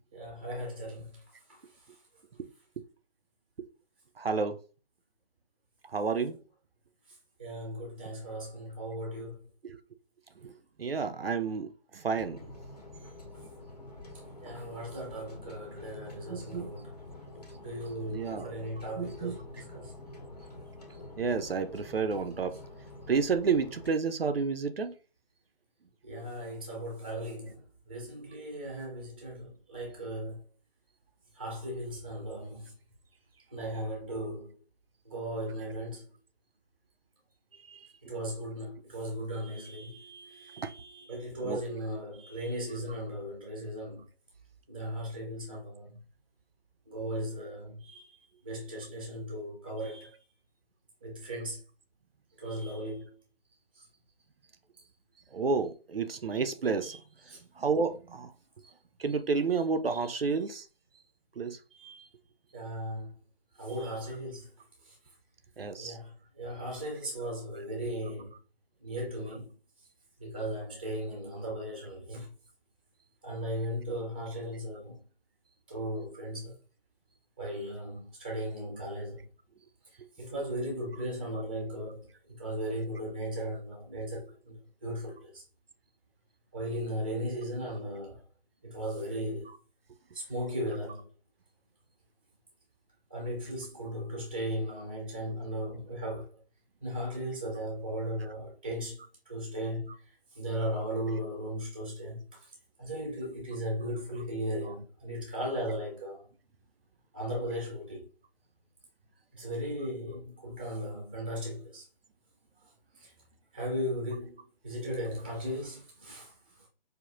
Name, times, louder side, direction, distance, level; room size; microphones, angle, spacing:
voice 1, 0.1-1.2 1.5-1.6 7.4-9.4 14.4-16.9 17.6-19.9 26.0-30.4 31.3-32.7 33.5-34.6 35.0-36.0 38.0-44.0 44.7-46.0 46.9-48.1 48.4-50.2 51.0-51.6 52.4-53.1 53.8-53.9 56.8-57.4 60.1-60.2 61.7-62.1 62.5-63.1 63.6-64.5 64.8-65.0 65.7-68.3 68.8-69.5 70.2-72.3 73.2-75.0 75.7-76.5 77.4-79.3 79.9-85.4 86.5-88.2 88.6-89.5 90.1-91.1 93.1-96.3 96.8-99.9 100.3-102.4 102.8-106.3 107.1-108.1 109.3-111.9 113.0-113.1 113.5-116.3, equal, 10° right, 0.5 m, -37 dB
voice 2, 4.2-4.6 5.9-6.4 9.6-9.8 10.4-10.5 10.8-12.4 16.3-16.7 18.1-18.4 19.0-19.4 21.2-22.6 23.1-24.9 37.7-37.8 40.6-40.7 41.4-41.6 55.3-56.9 57.6-58.3 59.0-60.6 61.4-61.6 65.6-66.0, right 5 dB, 65° right, 0.5 m, -30 dB
sound 1, 12.1-23.9, left 2 dB, 40° left, 0.8 m, -47 dB
4.9 x 2.5 x 2.4 m
figure-of-eight pair, 150°, 31 cm